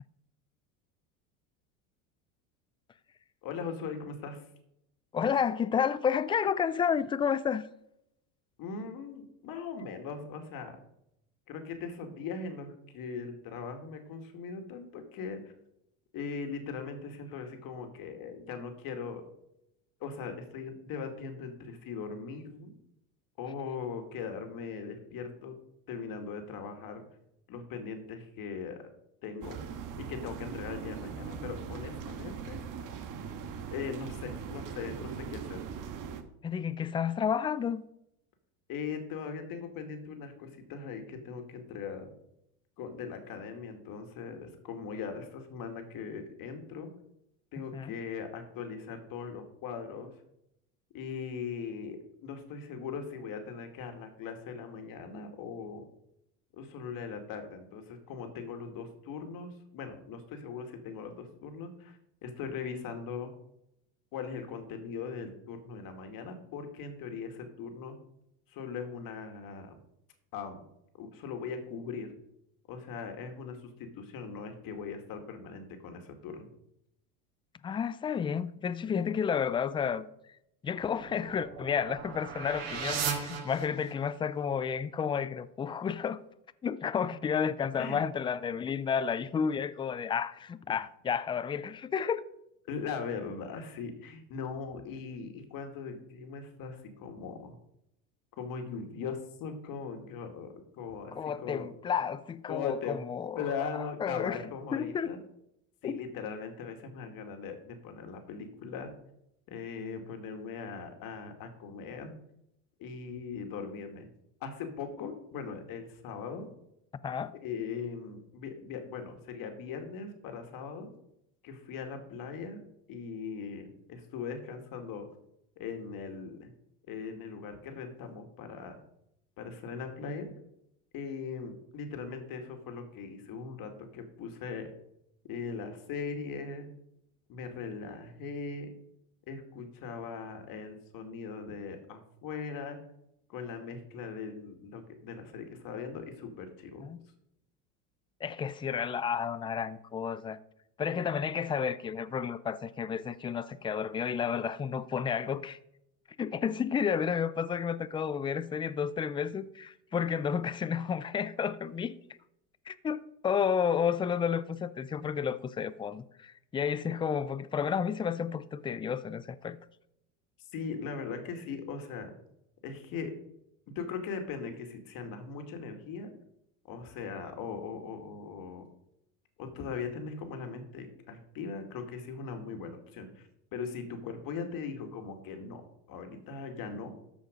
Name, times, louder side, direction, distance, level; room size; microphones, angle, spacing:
voice 1, 3.4-4.4 8.6-10.8 11.5-15.5 16.1-19.2 20.0-22.8 23.4-25.6 25.9-27.0 27.5-28.9 29.2-29.6 30.0-32.6 33.7-35.6 38.7-42.1 42.8-46.9 47.5-50.1 50.9-55.8 56.5-63.3 64.1-68.0 68.5-69.8 70.3-70.6 71.0-72.1 72.7-76.5 87.8-88.0 92.7-97.6 98.4-101.7 102.5-103.0 103.4-105.2 105.8-108.9 109.5-112.1 112.8-114.1 114.4-116.5 117.4-120.9 121.4-125.1 125.6-126.5 126.9-128.8 129.4-130.3 130.9-134.7 135.3-136.7 137.3-138.7 139.3-142.8 143.3-146.9 170.4-172.1 172.6-173.2 173.7-176.1 176.7-178.6 179.4-185.6 185.9-186.9, left 5 dB, 50° left, 2.3 m, -40 dB
voice 2, 5.1-7.7 36.4-37.8 47.7-47.9 77.6-80.1 80.6-86.2 86.6-92.2 101.1-103.7 104.0-104.4 104.7-105.1 105.8-106.0 117.0-117.3 146.8-147.0 148.2-150.4 150.8-155.6 156.2-161.9 162.7-169.6, left 7 dB, 15° left, 0.3 m, -31 dB
sound 1, 29.4-36.2, right 7 dB, 45° right, 1.5 m, -40 dB
sound 2, 80.8-84.2, right 6 dB, 75° right, 4.3 m, -37 dB
13.5 x 5.1 x 5.2 m
supercardioid pair, 105°, 43 cm